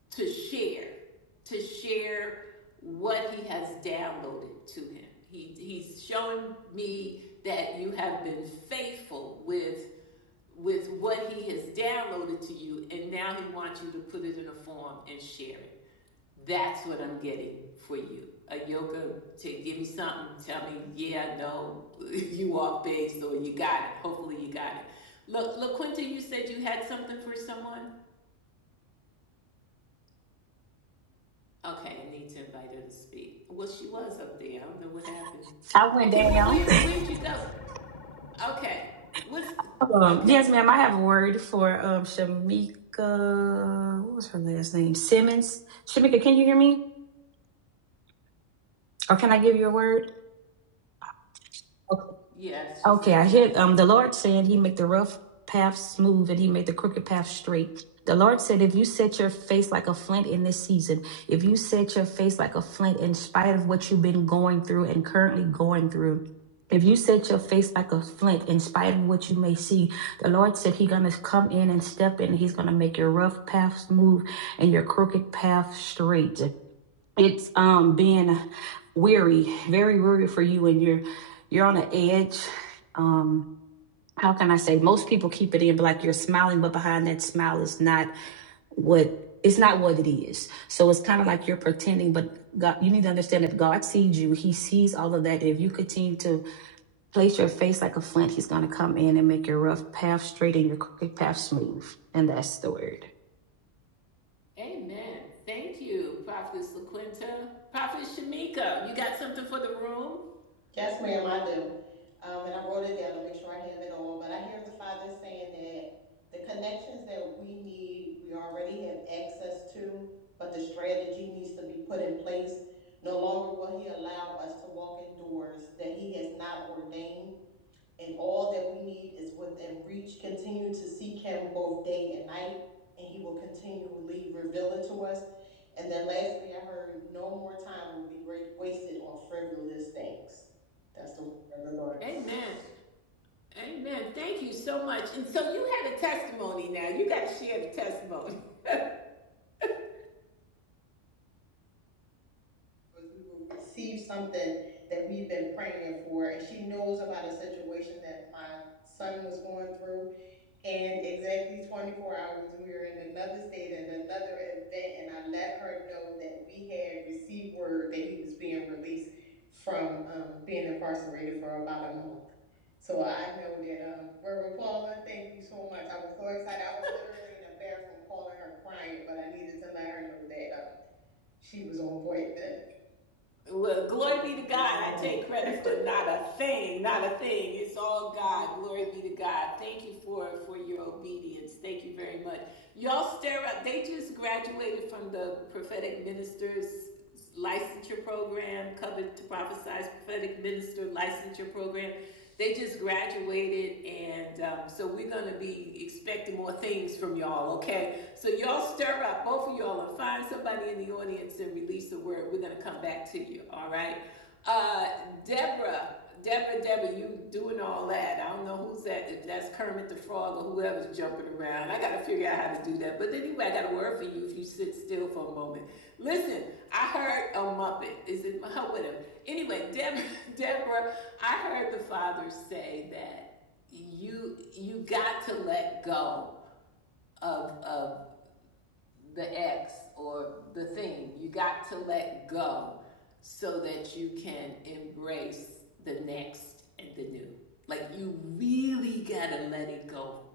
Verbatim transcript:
to share, to share what he has downloaded to him. He, he's showing me that you have been faithful with, with what he has downloaded to you, and now he wants you to put it in a form and share it. That's what I'm getting for you. Ayoka, to give me something, tell me, yeah, no, you off base, or you got it. Hopefully you got it. Look, LaQuinta, you said you had something for someone? Okay, I need to invite her to speak. Well, she was up there. I don't know what happened. I went down. Where, where'd you go? Okay. What's, um, yes, ma'am. I have a word for um, Shamika. What was her last name? Simmons. Shamika, can you hear me? Or can I give you a word? Okay. Yes. Okay, I hear um, the Lord said he make the rough path smooth and he made the crooked path straight. The Lord said, if you set your face like a flint in this season, if you set your face like a flint in spite of what you've been going through and currently going through, if you set your face like a flint in spite of what you may see, the Lord said he's going to come in and step in and he's going to make your rough path smooth and your crooked path straight. It's um being weary, very weary for you, and you're you're on the edge. Um, how can I say? Most people keep it in, but like you're smiling, but behind that smile is not what it's not what it is. So it's kind of like you're pretending, but God, you need to understand that God sees you. He sees all of that. If you continue to place your face like a flint, he's going to come in and make your rough path straight and your crooked path smooth. And that's the word. Amen. Thank you, Prophetess LaQuinta. Prophetess Shamika, you got something for the room? Yes, ma'am, I do. Um, and I wrote it down to make sure I have it all. But I hear the Father saying that the connections that we need, we already have access to, but the strategy needs to be put in place. No longer will he allow us to walk in doors that he has not ordained. And all that we need is within reach. Continue to seek him both day and night, and he will continually reveal it to us. And then lastly, I heard no more time will be wasted on frivolous things. That's the word of the Lord. Amen. Amen. Thank you so much. And so you had a testimony now. You got to share the testimony. We will receive something that we've been praying for. And she knows about a situation that my son was going through. And exactly twenty-four hours, we were in another state and another event. And I let her know that we had received word that he was being released from um, being incarcerated for about a month. So I know that, um, Reverend Paula, thank you so much. I was so excited. I was literally in the bathroom calling her crying, but I needed to let her know that uh, she was on point then. Well, glory be to God. I take credit for not a thing, not a thing. It's all God. Glory be to God. Thank you for, for your obedience. Thank you very much. Y'all stir up. They just graduated from the Prophetic Ministers Licensure Program, Covered to Prophesy Prophetic Minister Licensure Program. They just graduated, and um, so we're going to be expecting more things from y'all, okay? So y'all stir up, both of y'all, and find somebody in the audience and release a word. We're going to come back to you, all right? Uh, Deborah, Deborah, Deborah, you doing all that. I don't know who's that, if that's Kermit the Frog or whoever's jumping around. I got to figure out how to do that. But anyway, I got a word for you if you sit still for a moment. Listen, I heard a Muppet. Is it, whatever. Anyway, Deborah, Deborah, I heard the Father say that you you got to let go of, of the ex or the thing. You got to let go so that you can embrace the next and the new. Like, you really got to let it go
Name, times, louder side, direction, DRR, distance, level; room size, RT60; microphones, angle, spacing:
voice 1, 0.1-0.9 1.5-2.3 2.8-9.9 10.5-15.7 16.4-27.9 31.6-35.5 36.0-37.4 38.4-38.9 39.2-39.7 40.1-40.4 52.3-53.5 104.6-110.2 142.0-142.6 143.5-148.4 148.6-148.8 149.6-149.7 176.8-177.4 183.5-196.7 197.3-233.2 233.7-236.3 237.2-238.0 239.0-242.7 243.2-245.4 245.8-246.5 246.8-247.3 247.7-250.2, left 1 dB, 60° left, 2 dB, 3.1 m, -34 dB
voice 2, 35.7-36.9 39.1-39.2 39.9-42.7 42.9-46.8 49.0-50.1 51.0-51.1 51.9-52.1 52.8-55.2 55.5-57.7 58.1-66.2 66.7-76.5 77.2-83.4 84.2-89.1 89.4-92.3 92.5-96.7 97.1-103.0, right 8 dB, 50° right, 15 dB, 0.6 m, -23 dB
sound 1, 36.2-39.6, left 3 dB, 40° left, 1.1 m, -33 dB
voice 3, 110.7-111.7 112.2-115.8 116.3-120.0 120.4-122.5 123.0-127.3 128.0-132.5 133.0-140.4 140.9-142.7 152.9-158.6 158.9-160.3 160.6-172.2 172.8-180.7 181.4-182.6 184.1-185.1 185.4-186.0 188.2-188.4, equal, 85° right, -2 dB, 6.8 m, -37 dB
13.0 x 12.0 x 7.4 m, 1.0 s
omnidirectional pair, 1.3 m